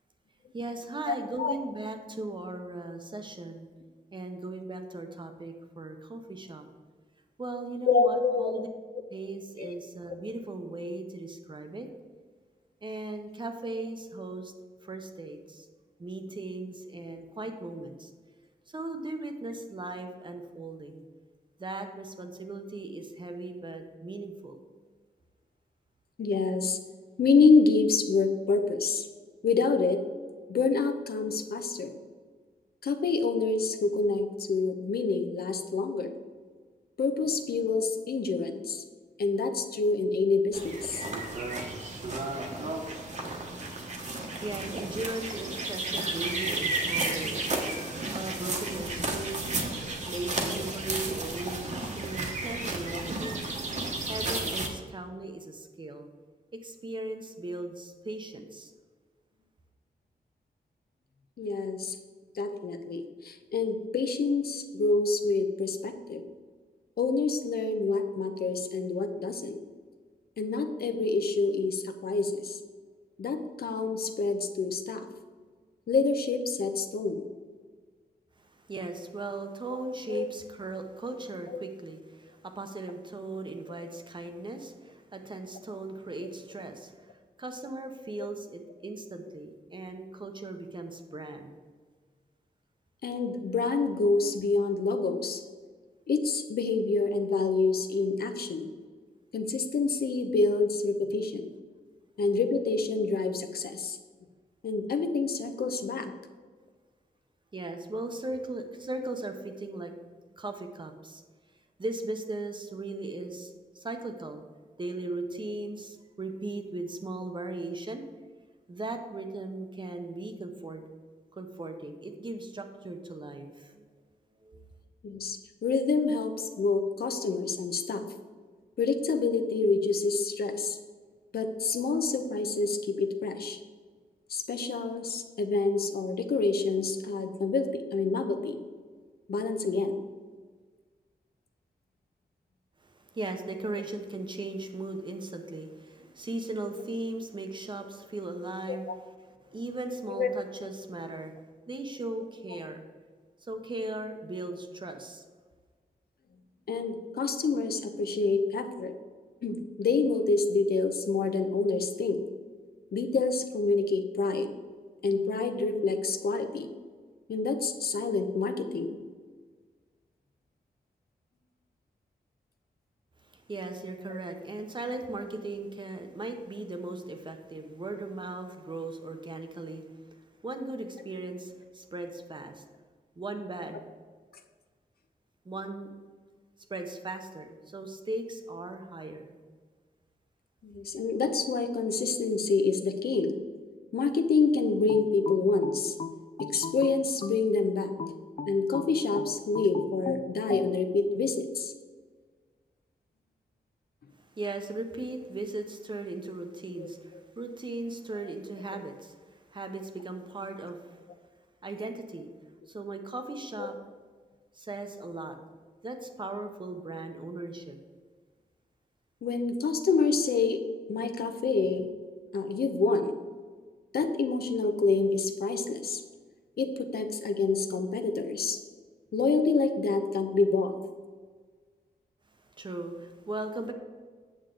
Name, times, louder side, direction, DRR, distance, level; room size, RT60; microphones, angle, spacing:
voice 1, 0.5-3.7 4.1-6.6 7.4-8.7 9.1-11.9 12.8-14.5 14.8-15.7 16.0-18.1 18.7-21.0 21.6-24.6 44.4-47.7 48.1-53.5 54.1-56.1 56.5-58.7 78.4-87.1 87.4-91.6 107.5-109.9 110.4-111.2 111.8-114.4 114.8-118.0 118.7-120.8 121.4-123.9 124.4-124.7 142.8-151.3 151.7-152.8 153.4-155.2 173.3-179.8 180.1-182.6 183.2-183.8 185.4-185.9 186.7-189.4 204.2-211.0 211.6-212.3 212.7-213.8 214.6-215.4 215.8-217.8 232.6-233.7, right 2 dB, 30° right, 6 dB, 0.7 m, -38 dB
voice 2, 1.1-1.5 7.9-8.6 9.6-9.7 26.2-26.8 27.2-29.1 29.4-30.0 30.5-31.9 32.8-36.1 37.0-38.8 39.2-41.0 61.4-61.9 62.4-66.2 67.0-69.6 70.4-72.6 73.2-75.1 75.9-77.2 80.1-80.3 81.5-81.6 93.0-95.4 96.1-98.7 99.3-101.5 102.2-104.0 104.6-106.1 115.3-115.4 125.0-128.1 128.8-130.8 131.3-133.6 134.3-138.6 139.3-140.0 148.7-149.0 150.1-150.3 150.6-150.7 156.7-158.9 159.4-162.2 162.9-164.5 165.0-166.7 167.3-169.0 174.1-174.2 190.6-193.4 193.9-195.9 196.5-197.9 198.5-201.7 206.8-206.9 213.6-213.7 219.2-220.6 220.9-221.9 222.3-223.1 223.9-226.0 226.6-228.6 229.1-230.7, left 4 dB, 80° left, 8 dB, 0.7 m, -27 dB
sound 1, 40.5-54.7, right 2 dB, 50° right, 1.1 m, -33 dB
sound 2, 194.9-197.5 198.0-200.7, left 5 dB, 45° left, 0.4 m, -37 dB
8.7 x 7.1 x 3.8 m, 1.5 s
wide cardioid pair, 170°, 16 cm